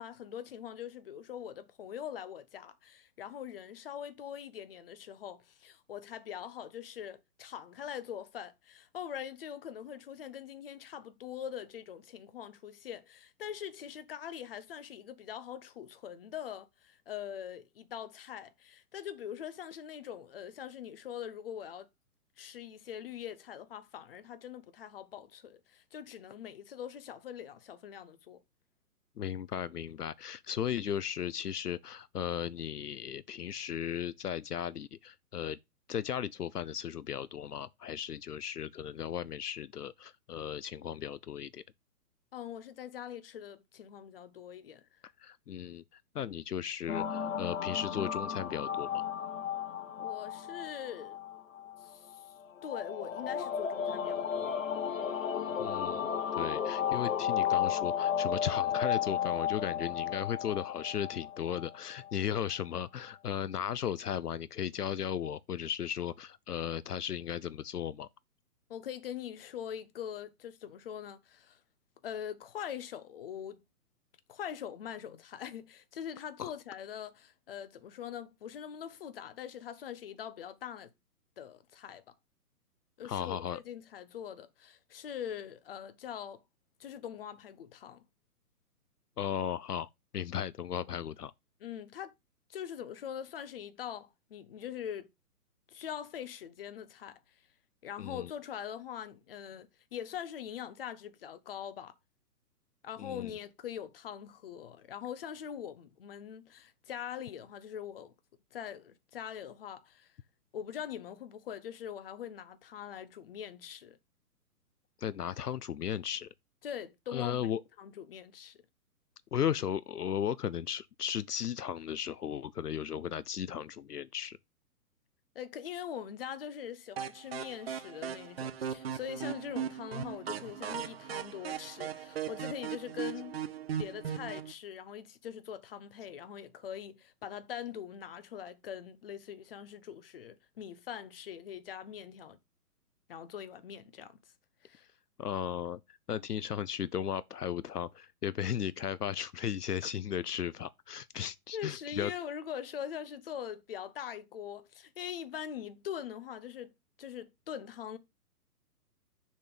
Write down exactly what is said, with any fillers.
啊，很多情况就是，比如说我的朋友来我家，然后人稍微多一点点的时候，我才比较好，就是敞开来做饭，要不然就有可能会出现跟今天差不多的这种情况出现。但是其实咖喱还算是一个比较好储存的呃一道菜。那就比如说像是那种呃，像是你说的，如果我要吃一些绿叶菜的话，反而它真的不太好保存，就只能每一次都是小分量、小分量的做。明白明白，所以就是其实，呃，你平时在家里，呃，在家里做饭的次数比较多吗？还是就是可能在外面吃的，呃，情况比较多一点？嗯，我是在家里吃的情况比较多一点。嗯，那你就是呃平时做中餐比较多吗？我是，对，我应该是做中餐比较多。嗯，对，因为听你刚刚说什么敞开来做饭，我就感觉你应该会做的好吃挺多的。你有什么呃拿手菜吗？你可以教教我，或者是说呃它是应该怎么做吗？我可以跟你说一个，就是怎么说呢？呃，快手，快手慢手菜，就是它做起来的，呃，怎么说呢？不是那么的复杂，但是它算是一道比较大的的菜吧。呃，是我好好好，最近才做的，是呃叫就是冬瓜排骨汤。哦，好，明白，冬瓜排骨汤。嗯，它就是怎么说呢，算是一道你你就是需要费时间的菜，然后嗯做出来的话，呃，也算是营养价值比较高吧。然后你嗯也可以有汤喝，然后像是我们家里的话，就是我在家里的话，我不知道你们会不会，就是我还会拿它来煮面吃，再拿汤煮面吃。对，冬瓜呃，我排骨汤煮面吃。我有时候我我可能吃吃鸡汤的时候，我可能有时候会拿鸡汤煮面吃。呃，可因为我们家就是喜欢吃面食的那种，所以像是这种汤的话，我就可以像是一汤多吃，我就可以就是跟别的菜吃，然后一起就是做汤配，然后也可以把它单独拿出来跟类似于像是主食米饭吃，也可以加面条，然后做一碗面这样子。呃，那听上去冬瓜排骨汤也被你开发出了一些新的吃法，比确实，比较因为我如果说像是做比较大一锅，因为一般你炖的话，就是就是炖汤。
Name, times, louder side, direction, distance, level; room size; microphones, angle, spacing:
voice 1, 0.0-21.9 22.4-28.4 42.3-44.9 50.0-51.2 51.8-52.3 52.6-54.6 68.7-71.6 72.0-73.6 74.3-80.9 81.4-82.1 83.0-86.4 86.8-88.0 91.6-92.1 92.5-95.1 95.7-97.2 97.8-101.9 102.8-108.1 108.5-110.1 110.5-114.0 116.6-117.4 117.8-118.6 125.3-133.4 133.8-142.4 143.1-144.2 144.6-144.8 151.5-156.7 157.0-158.0, left 9 dB, 40° left, 0.8 m, -43 dB
voice 2, 29.2-35.6 35.9-41.6 45.2-49.0 55.6-56.1 56.4-68.1 76.4-76.5 83.0-83.6 89.2-91.3 98.0-98.3 103.0-103.3 115.0-116.3 117.1-117.6 119.3-124.4 145.2-152.1, left 9 dB, 75° left, 0.6 m, -36 dB
sound 1, 46.9-62.2, left 9 dB, 55° left, 1.3 m, -34 dB
sound 2, 127.0-134.5, right 8 dB, 40° right, 0.6 m, -38 dB
6.6 x 5.3 x 3.8 m
figure-of-eight pair, 130°, 46 cm